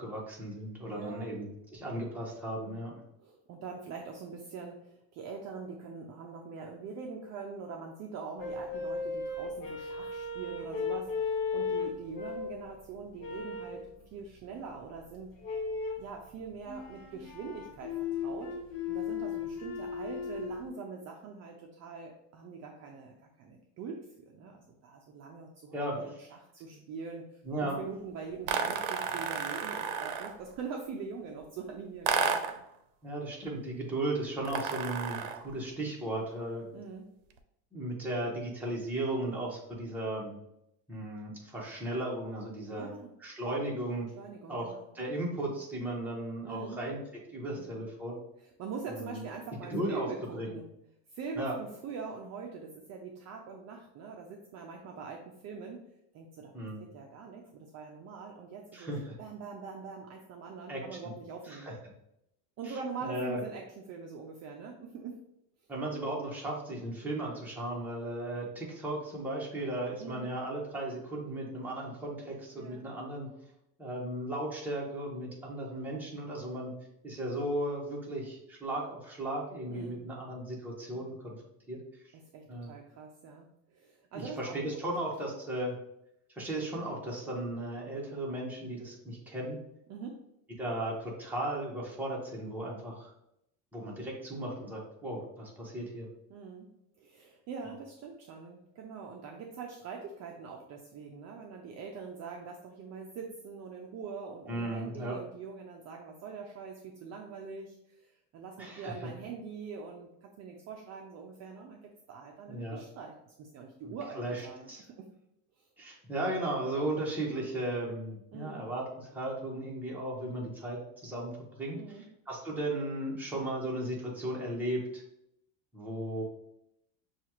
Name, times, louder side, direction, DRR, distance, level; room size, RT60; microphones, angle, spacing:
voice 1, 0.0-3.0 25.7-26.0 27.4-27.8 33.0-36.7 37.7-40.4 40.9-42.9 43.2-44.1 44.5-47.0 47.3-48.2 48.9-49.2 49.7-50.1 50.3-50.6 51.4-51.5 56.5-56.8 58.7-59.1 60.7-60.8 61.5-61.7 62.6-63.4 65.7-73.3 73.8-76.7 77.0-81.4 81.7-81.8 82.5-82.7 84.1-85.7 86.3-89.6 90.6-93.1 93.7-96.1 104.5-105.2 108.6-108.9 112.5-112.8 113.8-114.4 114.7-114.8 115.8-121.3 121.6-125.0 125.7-126.2, right 1 dB, 5° right, -4 dB, 1.0 m, -36 dB
voice 2, 0.9-1.4 2.6-2.8 3.1-15.3 16.0-18.5 18.9-32.3 36.7-37.1 42.7-43.1 44.2-44.9 46.4-46.8 47.5-47.8 48.4-50.7 51.1-55.8 56.1-58.9 59.2-61.7 62.6-65.2 70.0-70.3 72.5-72.9 79.7-80.0 82.1-85.0 89.9-90.2 96.3-96.7 97.0-114.7 115.0-115.1 115.6-115.7 118.3-118.6 121.7-122.0, right 5 dB, 40° right, 1 dB, 0.5 m, -43 dB
sound 1, 8.4-12.6 13.2-13.8 15.4-16.1 16.7-20.6, left 5 dB, 50° left, 1.2 m, -36 dB
sound 2, 28.5-30.4 32.1-32.7 34.5-35.5, right 6 dB, 90° right, 0.6 m, -32 dB
6.1 x 2.4 x 2.9 m, 0.80 s
cardioid pair, 140°, 41 cm